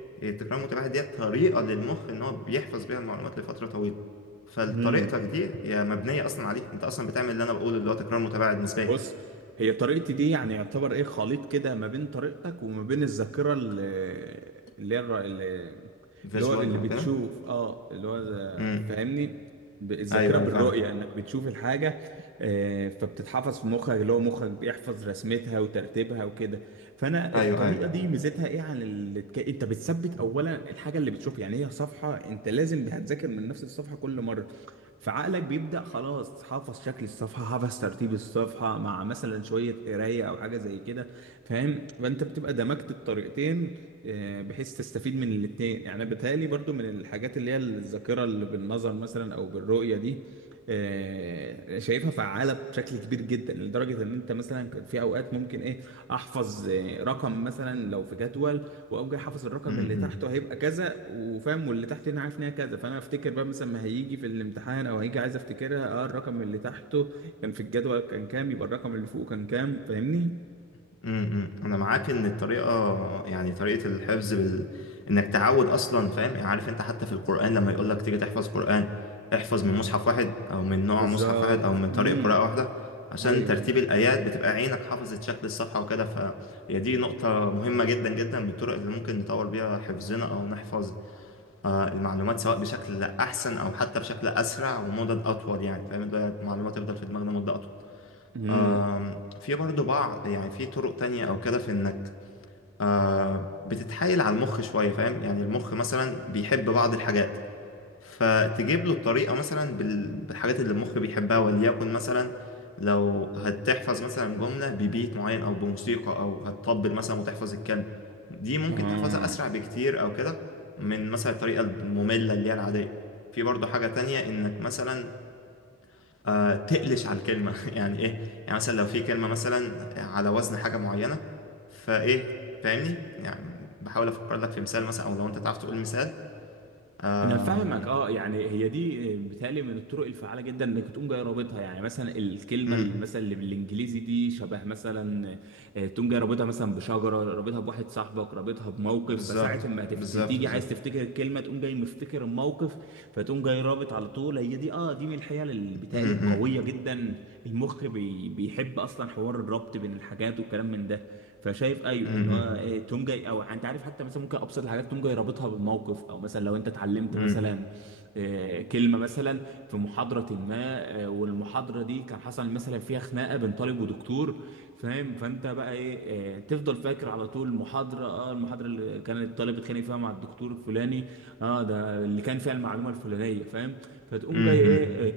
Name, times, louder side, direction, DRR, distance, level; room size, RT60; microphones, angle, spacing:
voice 1, 0.2-4.0 4.5-8.9 16.2-17.1 18.6-18.9 20.1-20.7 27.3-27.8 59.7-60.1 71.0-78.9 79.3-82.7 83.1-86.4 86.7-91.0 91.6-97.7 98.5-102.0 102.8-107.4 108.0-112.4 112.8-117.9 118.3-120.4 120.8-122.9 123.3-125.2 126.2-131.2 131.7-132.3 132.6-136.1 137.0-137.8 142.7-142.9 149.1-149.5 149.9-150.6 155.9-156.4 162.0-162.5 167.1-167.4 184.3-184.8, left 3 dB, 85° left, 9 dB, 1.2 m, -27 dB
voice 2, 4.7-5.1 8.8-9.1 9.6-15.9 16.3-19.4 19.8-34.7 35.0-43.7 44.0-50.2 50.7-70.4 81.0-81.7 81.9-82.4 83.2-83.7 98.3-98.8 118.7-119.4 137.2-161.1 161.4-185.1, right 4 dB, 65° right, 9 dB, 0.6 m, -30 dB
29.5 x 17.0 x 9.4 m, 2.4 s
head